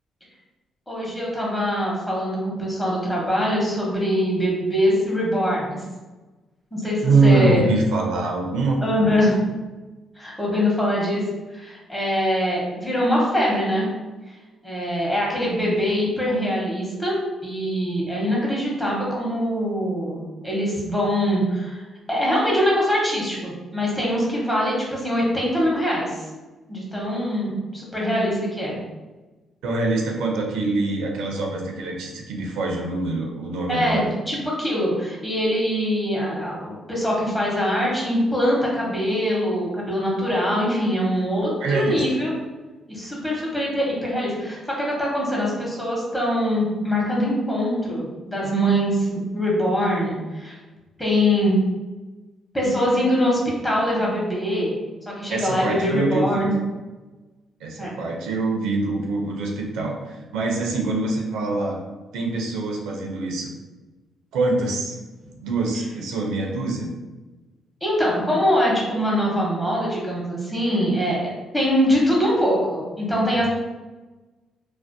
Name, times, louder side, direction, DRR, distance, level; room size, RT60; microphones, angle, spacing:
voice 1, 0.9-5.8 6.7-7.6 8.8-9.4 10.2-11.2 11.5-13.9 14.6-17.2 17.4-21.8 22.1-26.3 26.7-28.7 33.7-34.0 34.3-42.3 42.9-50.5 51.0-51.6 52.5-54.7 55.1-56.5 57.8-57.9 67.8-71.3 71.5-73.5, equal, 10° left, -4 dB, 0.9 m, -23 dB
voice 2, 7.0-9.3 29.6-34.1 41.6-42.0 52.6-52.7 55.3-56.5 57.6-61.8 62.1-63.5 64.3-65.0 65.4-66.9, right 3 dB, 90° right, 0 dB, 0.4 m, -24 dB
2.4 x 2.0 x 2.5 m, 1.2 s
cardioid pair, 90°, 0 cm